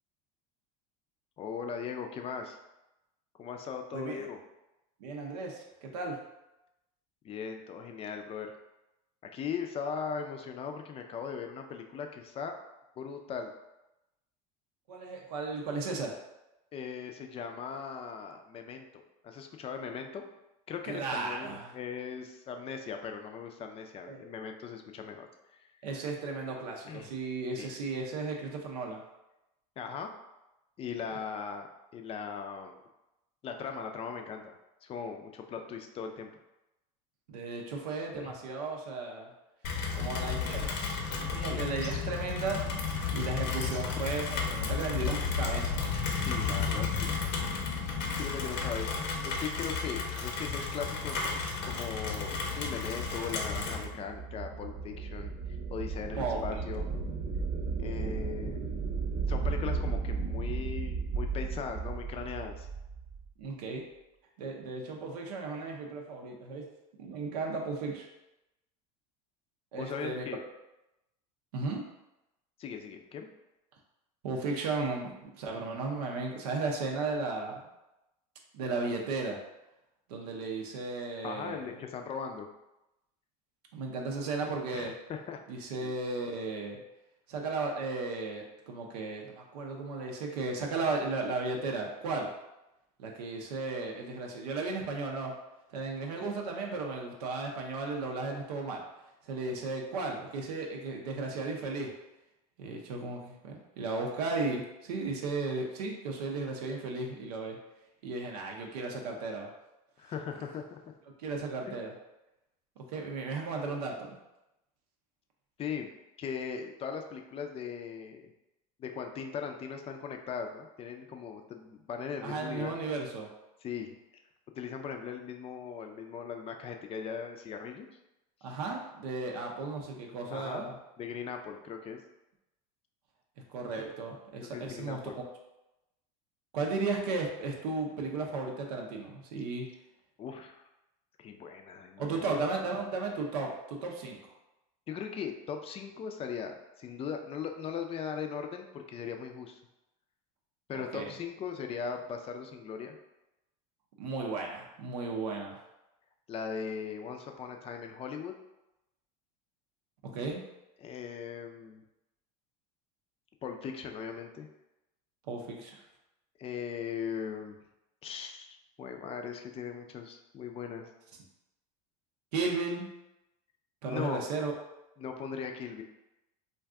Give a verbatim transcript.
Hola Diego, ¿qué más? ¿Cómo ha estado Muy todo, bien, viejo? bien Andrés, ¿qué tal? Bien, todo genial, brother. Aquí estaba emocionado porque me acabo de ver una película que está brutal. ¿Cuál es, cuál, cuál es esa? Eh, se llama Memento. ¿Has escuchado de Memento? Creo que en Claro, español es Amnesia, pero no me gusta Amnesia. Memento se escucha mejor. ese es tremendo clásico, sí, ese Sí. sí, ese es de Christopher Nolan. Ajá. Y la, y la, la trama, la trama me encanta. Es como mucho plot twist todo el tiempo. De hecho fue demasiado, o sea, como la idea, como que la idea es tremenda y la ejecución fue tremenda que le dio las cabezas. Sí, la verdad, sí. Sí, le dieron cabeza. Es que creo que, es que esos clásicos como sí, Memento, La Naranja Mecánica, Pulp Fiction, Odisea en el Espacio, Pop. eh, son películas como que muy, muy pensadas, ¿no? Muy craneadas. Ok. De, de hecho, Pulp Fiction es una de mis películas favoritas, ¿viste? Me encanta Pulp Fiction. ¿Vos sabías Este, que... ujú. Sigue, sigue, ¿qué? Pulp Fiction, o sea, por lo menos me, me- ¿sabes la escena de la, de la billetera? Donde le Ajá, el de que dice, están robando. me encanta esa escena porque dice, saca la, eh, como que, no me acuerdo cómo le dice, que saca la, la- la billetera. ¿Cuál? La que dice el desgraciado. Yo la vi en español, no. En inglés me gusta también, pero me gustaba en español, el doblaje no estuvo mal. Se le dice, ¿cuál? Que dice, que desgraciado infeliz. Y yo como que, bueno, y la busca y sí, dice, sí, yo soy el desgraciado infeliz y lo ve. Y yo dije, nah, yo quiero esa cartera, yo quiero esa cartera. Ok, me, me vas a mandar un dato. Sí, que todas las películas de, de Quentin Tarantino están conectadas, ¿no? Tienen como, t- van en el Ajá, mismo en el mismo universo. universo. Sí, utilizan por ejemplo el mismo, el mismo, la misma cajetilla ya de cigarrillos. Ajá, de Apple, no sé qué Ajá, cosa de Green Apple, creo que es. es correcto. Creo que Esa, es ese Green me gustó Apple. mucho. ¿Cuál dirías que es, es tu película favorita de Tarantino? Sí. Uf, qué buena, O tu top, dame, dame, dame tu top, tu top cinco. yo creo que top cinco estaría, sin duda, no, lo- no las voy a dar en orden porque sería muy justo, pero Ok, top cinco sería Bastardo sin Gloria, muy buena, muy buena. la de Once Upon a Time in Hollywood, Ok, em, Pulp Fiction, obviamente. Pulp Fiction. em, Güey, madre, es que tiene muchas muy buenas. Kill Bill, Perros de No, Reserva. no pondría Kill Bill.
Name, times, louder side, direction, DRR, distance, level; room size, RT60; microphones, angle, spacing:
voice 1, 1.4-2.6 3.4-4.4 7.2-8.6 9.3-12.6 13.0-13.5 16.7-18.9 19.2-20.2 20.7-25.3 25.5-25.6 26.9-27.1 27.5-27.7 29.8-30.1 30.8-32.7 33.4-34.5 34.8-36.3 38.1-38.4 41.4-41.6 46.2-47.2 48.1-51.3 51.7-56.9 57.8-58.6 59.3-62.7 69.7-70.4 72.6-73.3 81.2-82.5 84.7-85.4 85.8-85.9 110.0-110.8 111.7-111.8 115.6-115.9 116.2-118.3 118.8-122.7 123.6-123.9 124.6-127.9 128.4-128.6 130.3-130.7 131.0-132.0 134.4-135.2 140.2-140.6 141.2-142.3 144.9-149.6 150.7-153.0 156.3-158.3 160.8-161.8 163.4-164.5 166.4-167.6 168.0-170.9 173.9-174.3 175.0-175.8, left 6 dB, 30° left, 4 dB, 0.4 m, -39 dB
voice 2, 3.9-4.3 5.0-6.2 14.9-16.1 20.8-21.7 24.1-24.2 25.8-29.0 37.3-39.3 39.9-40.8 41.1-42.6 43.1-45.9 56.1-56.6 63.4-63.8 64.4-66.7 67.0-68.1 69.7-70.2 71.5-71.8 74.2-77.6 78.5-79.4 80.1-81.7 83.7-84.9 85.5-86.8 87.3-92.3 93.0-95.3 95.7-98.8 99.2-101.9 102.6-107.6 108.0-109.5 111.2-111.9 112.8-114.0 122.2-123.3 128.4-130.7 133.5-135.0 136.5-139.7 142.0-144.2 150.7-151.1 154.0-155.6 160.1-160.4 165.3-165.8 172.3-172.9 173.8-174.5, right 3 dB, 90° right, 0 dB, 0.6 m, -35 dB
Rain, 39.6-53.8, left 5 dB, 65° left, 0.7 m, -33 dB
sound 1, 53.2-63.3, right 4 dB, 45° right, 0.6 m, -35 dB
2.5 x 2.3 x 3.5 m, 0.94 s
supercardioid pair, 105°, 20 cm